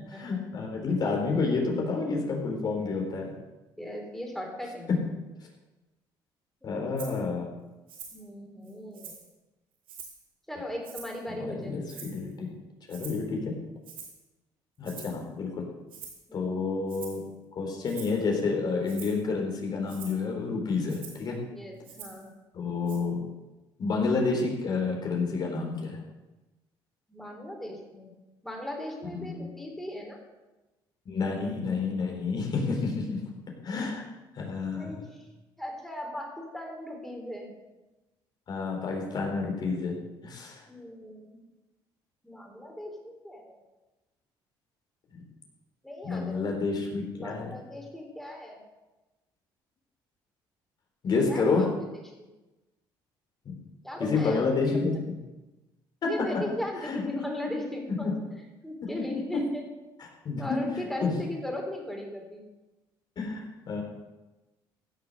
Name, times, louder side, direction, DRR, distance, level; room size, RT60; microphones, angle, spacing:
voice 1, 0.1-3.3 4.9-5.0 6.6-7.5 11.3-12.5 12.9-13.4 14.8-15.6 16.3-17.2 17.6-21.4 22.5-23.2 23.8-26.0 29.1-29.4 31.1-33.2 33.6-34.0 34.3-35.0 38.5-40.6 46.0-47.5 51.0-51.7 54.0-54.9 56.0-56.3 56.8-57.0 58.0-58.1 58.8-58.9 60.2-60.6 61.0-61.1 63.2-63.8, left 4 dB, 50° left, 0 dB, 3.9 m, -29 dB
voice 2, 3.8-4.9 8.1-9.2 10.5-11.8 16.3-16.7 21.5-22.3 27.1-28.1 28.4-30.2 34.7-35.2 35.6-37.5 40.7-41.4 42.2-43.6 45.8-46.5 47.1-48.6 51.3-51.5 52.2-52.3 53.8-54.8 56.0-58.1 58.6-59.6 60.4-62.5, left 1 dB, 5° left, 1 dB, 3.4 m, -38 dB
Rattle (instrument), 7.0-7.2 7.9-8.2 8.6-9.3 9.9-10.2 10.8-11.2 11.9-12.3 12.9-13.3 13.8-14.2 14.8-15.2 15.9-16.2 16.9-17.3 17.8-18.2 18.8-19.2 19.9-20.2 20.9-21.3 21.8-22.3 22.9-23.0, right 6 dB, 70° right, 4.6 m, -45 dB
15.5 x 6.9 x 6.5 m, 1.1 s
cardioid pair, 105°, 9 cm